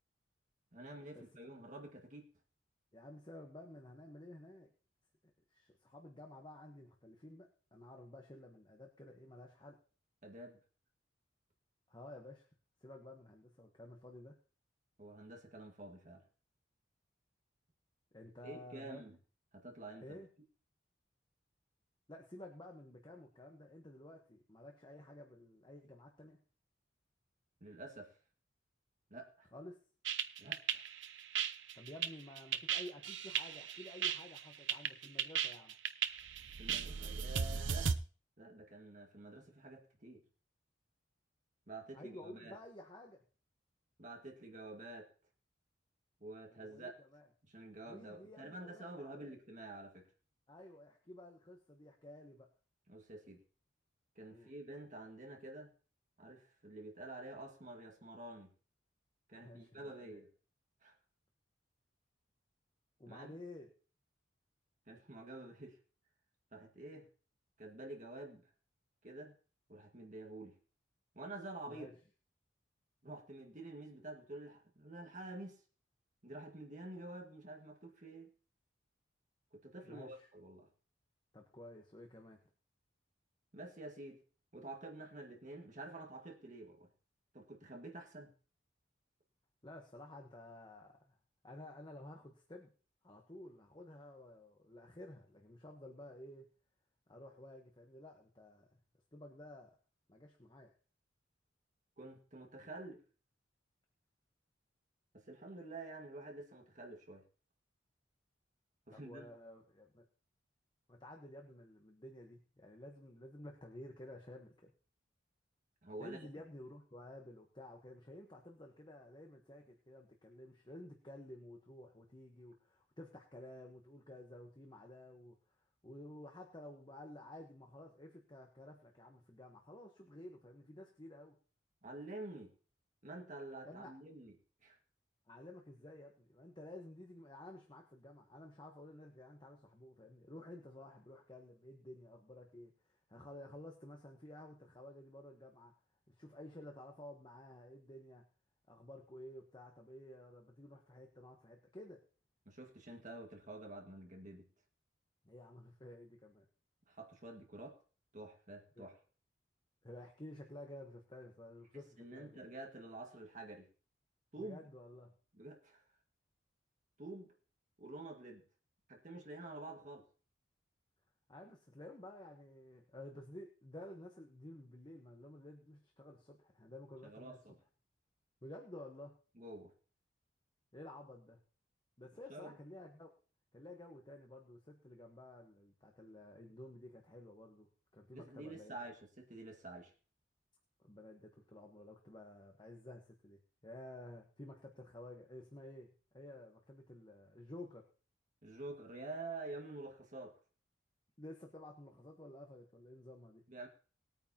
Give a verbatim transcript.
هنعمل ايه في بس الفيوم؟ هنربي كتاكيت؟ يا عم سيبك بقى من هنعمل ايه هناك. ش- صحاب الجامعه بقى عندي مختلفين بقى، انا اعرف بقى شله من اداب كده ايه ملهاش حل. اداب؟ ها يا باشا، سيبك بقى من هندسه والكلام الفاضي ده. هو هندسه كلام فاضي فعلا. انت ايه فاهم بكام؟ هتطلع امتى بقى؟ ايه؟ لا سيبك بقى من بكام والكلام ده، انت دلوقتي مالكش اي حاجه من اي جامعات تانية للاسف. لا. خالص؟ لا. طب يا ابني ما ما فيش اي، اكيد في حاجه، احكي لي اي حاجه حصلت عندك في المدرسه يا عم. في المدرسه؟ ياه. لا ده كان في المدرسه في حاجات كتير. بعتت لي ايوه قول بقى جوابات. اي حاجه. بعتت لي جوابات وايه واتهزقت كمان؟ عشان الجواب دي ده. دي يا تقريبا ابني ده والله سبب رهاب صعبه. الاجتماعي على فكره. ايوه احكي بقى القصه دي، احكيها لي بقى. بص يا سيدي، كان مم. في بنت عندنا كده، عارف اللي بيتقال عليها اسمر يا اسمراني، كانت ماشي معجبه وبعدين؟ بيا. تمام. وبعدين؟ كانت معجبه بيا. راحت ايه، كاتبالي جواب كده وراحت مديهولي، وانا زي العبيط ماشي. رحت مديلي الميس بتاعتي، بتقول لي الح- بقول لها الحقيقه يا ميس، دي راحت مدياني جواب مش عارف مكتوب فيه ايه. كنت طفل ماشي. مغفل والله. طب كويس، وايه كمان؟ بس يا سيدي، وتعاقبنا احنا الاتنين، مش عارف انا اتعاقبت ليه والله. طب كنت خبيت احسن. لا الصراحه انت، انا انا لو هاخد ستيب على طول هاخدها لاخرها، لكن مش هفضل بقى ايه اروح واجي فاهمني. لا انت اسلوبك ده ما جاش معايا. كنت متخلف، بس الحمد لله يعني الواحد لسه متخلف شويه. طب و ما ما تعدل يا ابني من من الدنيا دي، يعني لازم لازم لك تغيير كده شامل كده. هو انزل يا لازم. ابني وروح وقابل وبتاع وكده، مش هينفع تفضل كده دايما ساكت كده ما بتتكلمش، لازم تتكلم وتروح وتيجي و... وتفتح كلام وتقول كذا وتيجي مع ده و... وحتى لو مقلق عادي، ما خلاص افرض كرف لك يا عم في الجامعه، خلاص شوف غيره فاهمني، في ناس كتير قوي. علمني، ما انت اللي يا ابني هتعلمني. اعلمك ازاي يا ابني؟ ما انت لازم دي تيجي، يعني انا مش معاك في الجامعه، انا مش عارف اقول للناس يا جدعان تعالوا صاحبوه فاهمني، روح انت صاحب، روح كلم ايه الدنيا اخبارك ايه. خل- خلصت مثلا في قهوه الخواجه دي بره الجامعه، تشوف اي شله تعرفها اقعد معاها، ايه الدنيا اخباركوا ايه وبتاع، طب ايه لما تيجي نروح في حته نقعد في حته كده. ما شفتش انت قهوة الخواجة بعد ما اتجددت؟ ايه يا عم فيها ايه دي كمان؟ حطوا شوية ديكورات تحفة تحفة. هي احكي لي شكلها كده، ما شفتهاش تحس بتوصف ان شكلها انت كده. رجعت للعصر الحجري. طوب. بجد والله. بجد. طوب ولوند ليد، حاجتين مش لاقيين على بعض خالص. عارف بس تلاقيهم بقى يعني آه، بس دي ده الناس اللي دي بالليل، ما لهم الليل مش تشتغل الصبح، احنا دايما كنا بنفتح شغلوها بيها الصبح. الصبح. بجد والله. جوه. ايه العبط ده؟ بس هي الصراحه بتشتغل. كان ليها جو، كان ليها جو تاني برضو، الست اللي جنبها ال- بتاعت الاندومي دي كانت حلوه برضو، كان في لسه دي مكتبه لسه لقيتها. عايشة الست دي لسه عايشة. ربنا يديها طول العمر، لو كنت بقى بعزها الست دي. يا في مكتبه الخواجه إيه اسمها ايه، هي مكتبه ال- الجوكر. الجوكر، يا ايام الملخصات. لسه بتبعت ملخصات ولا قفلت ولا ايه نظامها دي؟ بيعمل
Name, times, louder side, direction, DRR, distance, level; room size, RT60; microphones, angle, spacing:
voice 1, 0.7-2.2 10.2-10.6 15.0-16.2 18.4-19.2 19.5-20.2 27.6-28.2 29.1-29.5 30.4-30.9 36.6-37.9 38.4-40.2 41.7-42.6 44.0-45.1 46.2-47.0 47.4-50.1 52.9-53.4 54.2-55.7 56.2-58.5 59.3-60.3 60.8-61.0 63.1-63.4 64.9-65.8 66.5-67.1 67.6-68.5 69.0-69.3 69.7-70.5 71.1-71.9 73.0-75.6 76.2-78.3 79.5-80.7 83.5-84.2 84.5-86.9 87.3-88.3 102.0-103.0 105.1-107.2 108.9-109.3 115.8-116.3 131.8-132.5 133.0-134.3 134.6-134.8 152.5-154.4 156.9-157.8 158.1-158.9 161.7-163.7 164.3-164.6 165.3-165.8 167.0-167.3 167.8-168.4 168.9-170.0 177.0-177.6 179.4-179.7 182.3-182.6 188.1-189.9 198.4-200.3 203.5-203.7, right 2 dB, 40° right, 2 dB, 1.9 m, -49 dB
voice 2, 2.9-4.7 5.5-9.8 11.9-12.5 12.8-14.4 18.1-19.0 20.0-20.3 22.1-26.4 29.5-29.8 31.7-35.7 41.9-43.2 46.5-47.3 47.8-49.4 50.5-52.5 54.3-54.5 59.3-60.2 63.0-63.7 71.7-71.9 79.8-80.3 81.3-82.4 89.6-91.2 91.4-92.7 93.0-96.5 97.1-98.8 99.1-99.8 100.1-100.7 108.9-110.1 110.9-114.7 116.0-131.4 133.6-133.9 135.3-145.7 146.1-148.2 148.7-152.0 155.2-156.5 158.8-158.9 159.8-162.5 164.4-165.1 171.3-177.6 178.4-179.2 180.7-181.4 182.0-183.1 183.5-187.7 187.9-188.8 190.8-197.9 201.2-203.4, left 1 dB, 25° left, 2 dB, 1.2 m, -53 dB
sound 1, 30.1-37.9, right 8 dB, 85° right, 0.7 m, -36 dB
19.5 x 9.0 x 3.0 m, 0.38 s
head